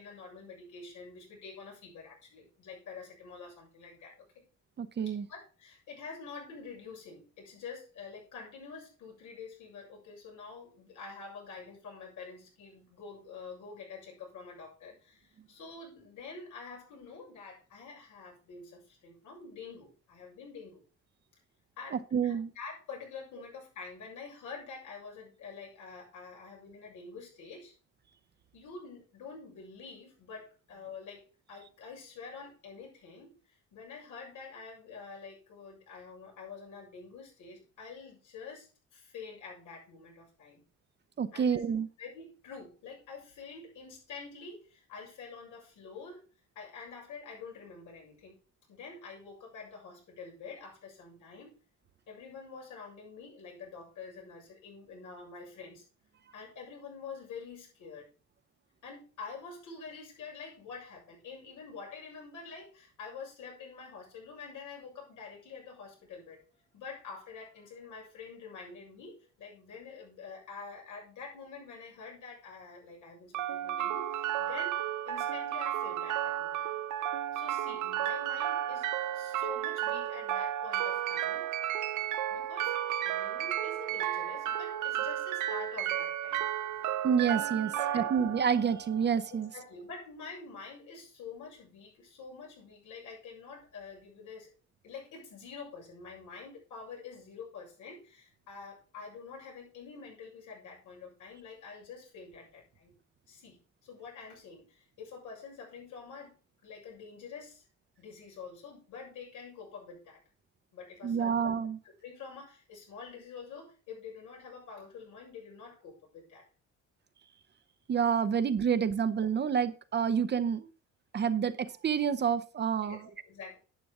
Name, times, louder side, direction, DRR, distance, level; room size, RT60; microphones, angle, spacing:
voice 1, 0.0-4.4 5.3-20.8 21.8-27.7 28.5-40.6 41.3-46.2 46.6-48.4 48.7-51.5 52.1-55.8 56.3-58.1 58.8-66.4 66.7-76.7 77.3-78.9 79.1-81.5 82.3-86.5 87.7-88.1 89.3-94.5 94.8-102.9 103.3-106.4 106.6-107.7 108.0-110.2 110.7-111.5 112.0-116.4 122.8-123.6, left 5 dB, 90° left, -1 dB, 7.1 m, -47 dB
voice 2, 4.8-5.3 21.9-22.5 41.2-41.9 87.0-89.5 111.0-111.8 117.9-120.7 121.1-123.0, right 7 dB, 35° right, 13 dB, 0.7 m, -28 dB
Pop Goes The Weasel Clockwork Chime, 73.3-89.3, right 11 dB, 80° right, 0.7 m, -33 dB
11.5 x 8.4 x 3.7 m, 0.34 s
cardioid pair, 145°, 30 cm